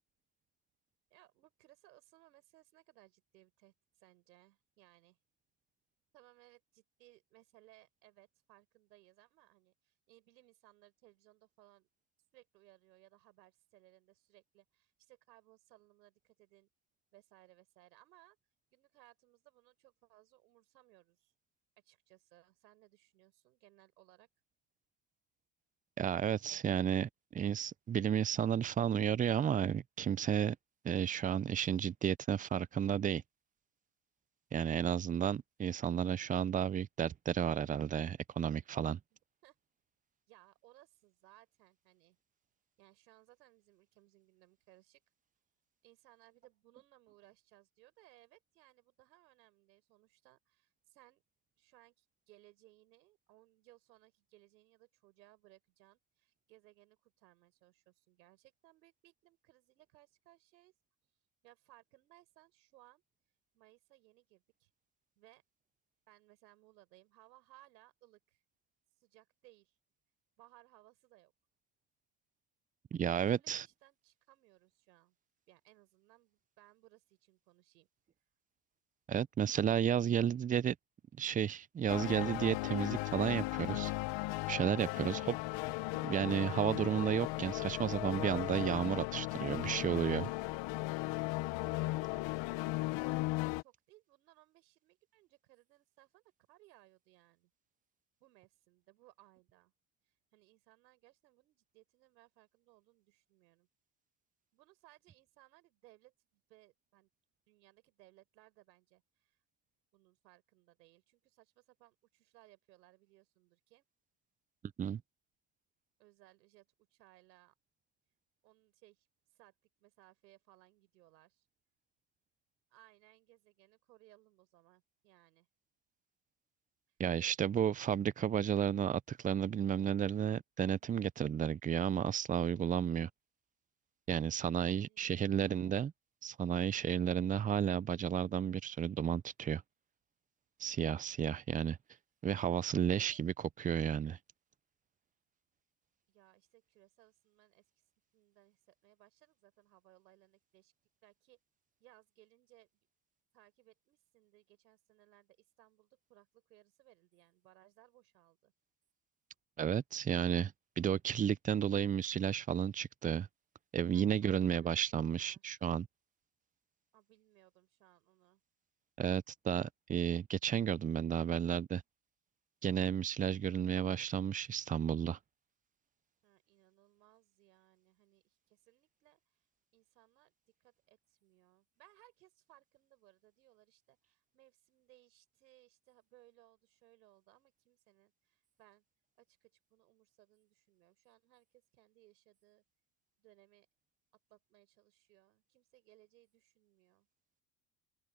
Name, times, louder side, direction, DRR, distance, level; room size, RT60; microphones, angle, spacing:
voice 1, 1.1-5.2 6.1-11.9 12.3-16.7 17.1-18.4 18.7-21.3 21.8-24.3 39.4-39.6 40.3-42.2 42.8-45.0 45.8-51.2 51.6-60.7 61.4-63.0 63.5-64.7 65.2-65.4 66.1-68.4 69.0-69.8 70.4-71.3 72.9-75.2 75.5-77.9 90.9-97.5 98.2-99.7 100.0-103.7 104.5-107.1 107.5-109.4 109.9-113.9 116.0-117.5 118.4-119.5 119.8-121.5 122.7-125.5 126.9-127.0 134.6-135.6 142.6-142.9 146.1-147.6 148.1-150.7 151.0-151.4 151.8-152.7 153.3-158.5 163.9-165.6 166.9-168.4 176.2-179.4 179.7-180.3 180.6-188.8 189.2-192.6 193.2-193.7 194.3-197.1, right 18 dB, 90° right, 4.7 m, -65 dB
voice 2, 26.0-30.6 30.8-33.2 34.5-39.0 72.9-73.7 79.1-80.8 81.2-83.9 84.5-85.4 86.0-90.3 114.8-115.0 127.0-133.1 134.1-135.9 136.2-139.6 140.6-141.8 142.2-144.2 159.6-163.3 163.7-165.9 169.0-171.8 172.6-175.2, right 9 dB, 20° right, 0.3 m, -32 dB
sound 1, 81.9-93.6, left 22 dB, 65° left, 1.0 m, -37 dB
open air
supercardioid pair, 80°, 49 cm